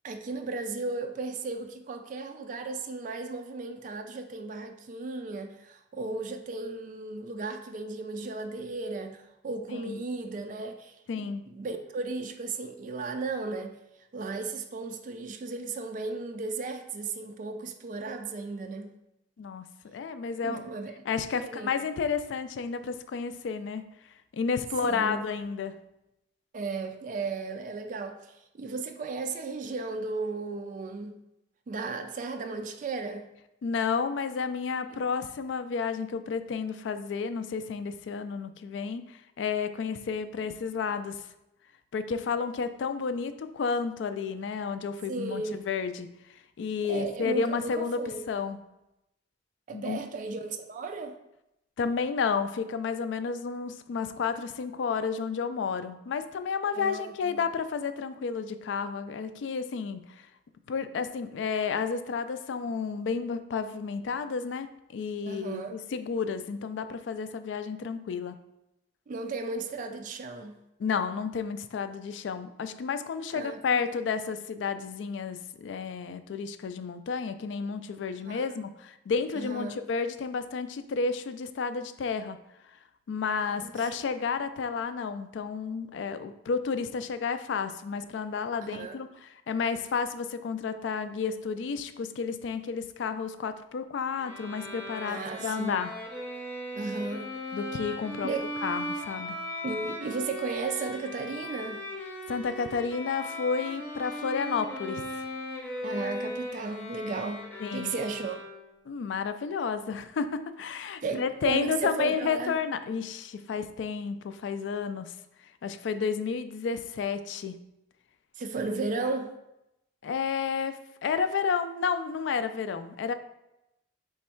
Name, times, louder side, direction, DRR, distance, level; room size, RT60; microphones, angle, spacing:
voice 1, 0.0-13.8 14.1-18.9 20.4-20.9 21.4-21.7 24.8-25.2 26.5-31.2 31.7-33.3 34.9-35.0 45.1-45.6 46.9-48.2 49.7-51.2 56.7-57.4 65.2-65.8 69.1-70.6 73.3-74.0 78.3-78.6 79.3-79.8 83.5-83.9 88.6-89.0 95.1-95.7 96.7-97.3 98.2-98.5 99.6-101.8 105.8-107.5 107.7-108.4 111.0-112.6 118.4-119.3, right 3 dB, 45° right, 6 dB, 0.3 m, -35 dB
voice 2, 11.1-11.4 19.4-19.7 19.9-20.6 21.1-23.8 24.3-25.7 33.6-41.2 41.9-46.1 46.6-48.0 48.3-48.6 49.7-50.0 51.8-60.2 60.7-68.4 70.8-82.4 83.1-95.9 97.5-98.3 98.6-99.4 102.3-105.2 107.6-107.9 108.9-115.1 115.6-117.5 120.0-123.1, left 5 dB, 75° left, 10 dB, 0.3 m, -31 dB
Bowed string instrument, 94.2-108.8, left 1 dB, 10° left, 0.7 m, -38 dB
3.4 x 3.1 x 4.4 m, 0.89 s
head